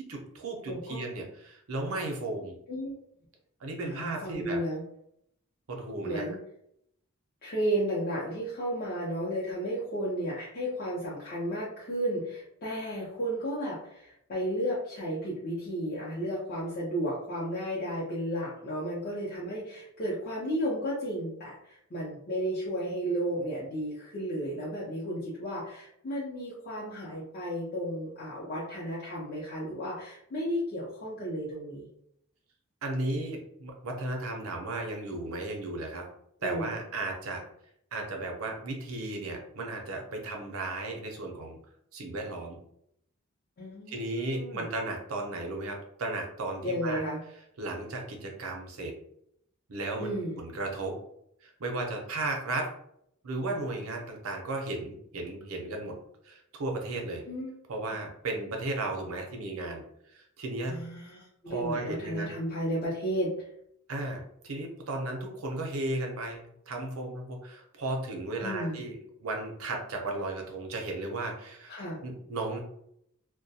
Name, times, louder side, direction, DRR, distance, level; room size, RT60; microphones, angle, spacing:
voice 1, 0.0-2.5 3.6-4.6 5.7-6.2 32.8-36.1 36.4-37.4 37.9-41.6 41.9-42.6 43.9-47.0 47.6-48.9 49.7-51.0 51.4-52.7 53.2-56.0 56.2-57.2 57.7-59.8 60.1-60.8 61.5-62.3 63.9-71.8 72.0-72.6, right 2 dB, 70° right, 2 dB, 0.6 m, -35 dB
voice 2, 0.7-1.0 2.7-3.0 3.8-4.8 6.0-6.4 7.4-31.9 36.4-36.7 43.6-44.6 46.6-47.2 50.0-50.4 57.3-57.5 60.7-63.3 68.4-68.8 71.7-72.0, equal, 45° left, -8 dB, 0.6 m, -33 dB
2.2 x 2.2 x 2.7 m, 0.73 s
head